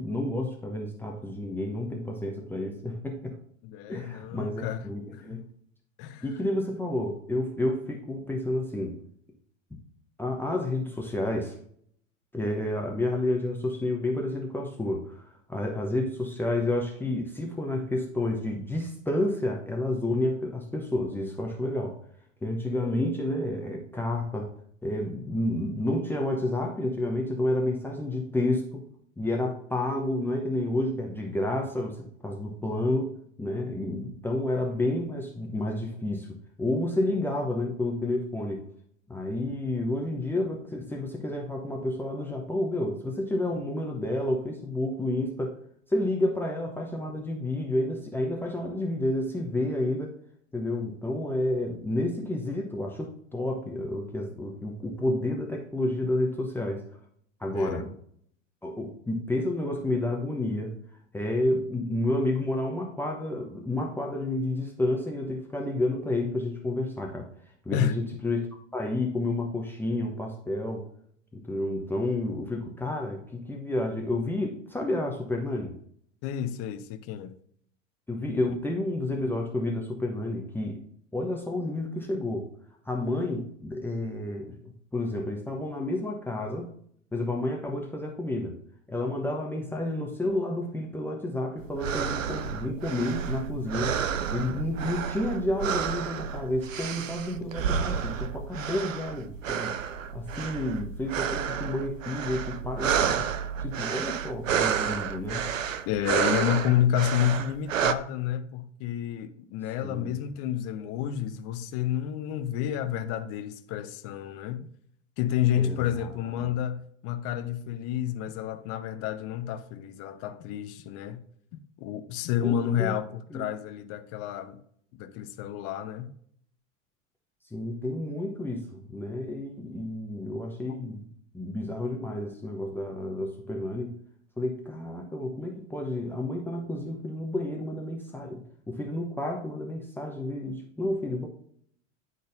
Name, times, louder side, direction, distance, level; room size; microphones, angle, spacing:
voice 1, 0.0-3.4 3.9-5.4 6.2-8.9 10.2-11.6 12.3-22.0 22.4-24.5 24.8-28.8 29.2-36.3 36.6-38.6 39.1-45.6 45.9-50.2 50.5-56.8 57.4-57.9 58.6-60.8 61.1-67.3 67.6-68.5 68.7-70.8 71.3-75.7 78.1-80.8 81.1-82.5 82.8-84.5 84.9-86.7 87.1-88.6 88.9-94.0 94.3-99.8 100.1-103.3 103.6-105.5 109.8-110.1 115.6-116.1 116.4-116.5 122.4-122.9 123.3-123.4 127.5-131.1 131.3-133.9 134.4-138.4 138.7-141.3, left 1 dB, 5° left, 0.9 m, -30 dB
voice 2, 3.6-5.5 6.0-6.3 57.5-57.9 67.7-68.0 76.2-77.3 105.9-114.7 115.2-121.2 121.8-124.6 125.0-126.1, left 10 dB, 40° left, 0.7 m, -30 dB
sound 1, 91.6-107.9, right 7 dB, 85° right, 0.5 m, -30 dB
10.5 x 3.9 x 2.6 m
figure-of-eight pair, 90°, 38 cm